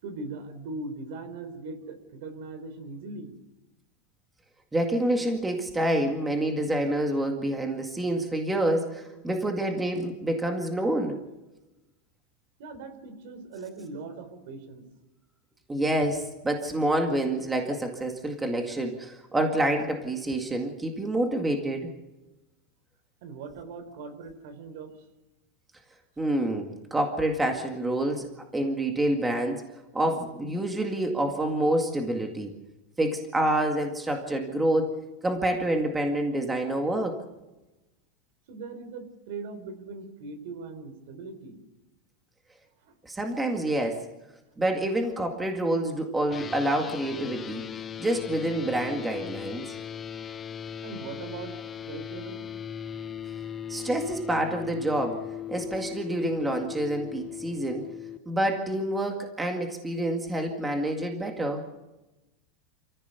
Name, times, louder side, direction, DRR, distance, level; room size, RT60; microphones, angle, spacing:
voice 1, 0.0-3.3 12.6-14.8 23.2-25.0 38.5-41.6 42.8-42.9 50.8-51.6 51.8-52.4, right 3 dB, 65° right, 11 dB, 4.1 m, -40 dB
voice 2, 4.7-11.2 15.7-21.9 26.2-29.6 29.9-32.5 33.0-34.9 35.2-37.2 43.0-44.1 44.6-47.7 48.0-49.8 53.7-55.2 55.5-57.9 58.3-61.6, right 1 dB, 10° right, 4 dB, 2.0 m, -27 dB
sound 1, 46.3-58.2, left 9 dB, 20° left, 0.6 m, -38 dB
28.0 x 15.5 x 6.9 m, 1.0 s
supercardioid pair, 160°, 0 cm